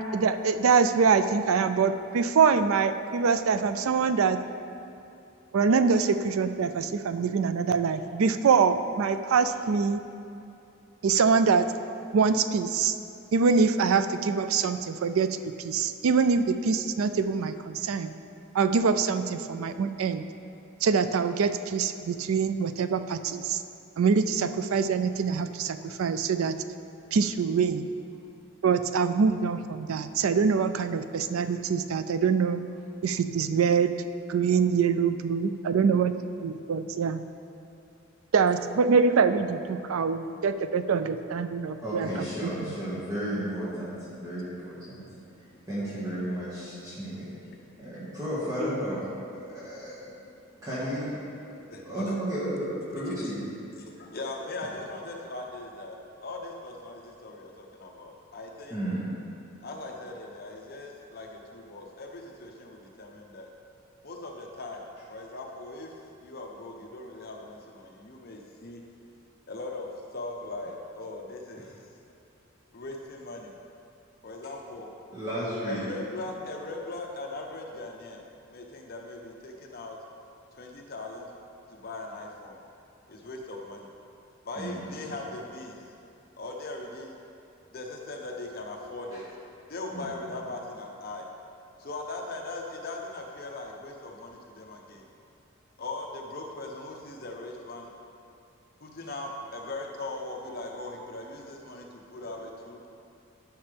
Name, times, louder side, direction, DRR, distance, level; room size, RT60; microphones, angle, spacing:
voice 1, 0.0-4.4 5.5-10.0 11.0-11.7 12.1-12.9 13.3-18.1 18.5-20.3 20.8-23.6 24.0-26.5 27.1-27.9 28.6-32.6 33.0-33.9 34.3-36.1 36.4-37.2 38.3-42.1, right 5 dB, 80° right, 10 dB, 0.4 m, -24 dB
voice 2, 41.8-45.0 45.7-47.3 47.8-49.0 49.3-50.0 50.6-51.2 51.5-51.6 51.8-53.4 58.7-59.1 75.1-75.8 84.6-84.9 89.1-89.2 89.9-90.1, equal, 15° right, -11 dB, 1.7 m, -33 dB
voice 3, 44.8-45.7 47.7-47.9 48.6-48.8 49.5-49.8 50.5-50.6 51.7-52.2 53.1-53.3 53.7-58.8 59.6-63.5 64.0-65.9 66.2-68.8 69.5-71.7 72.7-73.5 74.2-74.9 75.7-80.0 80.5-81.3 81.7-82.6 83.1-83.9 84.4-85.8 86.4-87.2 87.7-89.2 89.7-91.2 91.8-95.0 95.8-97.9 98.8-102.9, left 2 dB, 45° left, 1 dB, 0.8 m, -40 dB
11.5 x 5.7 x 3.4 m, 2.7 s
head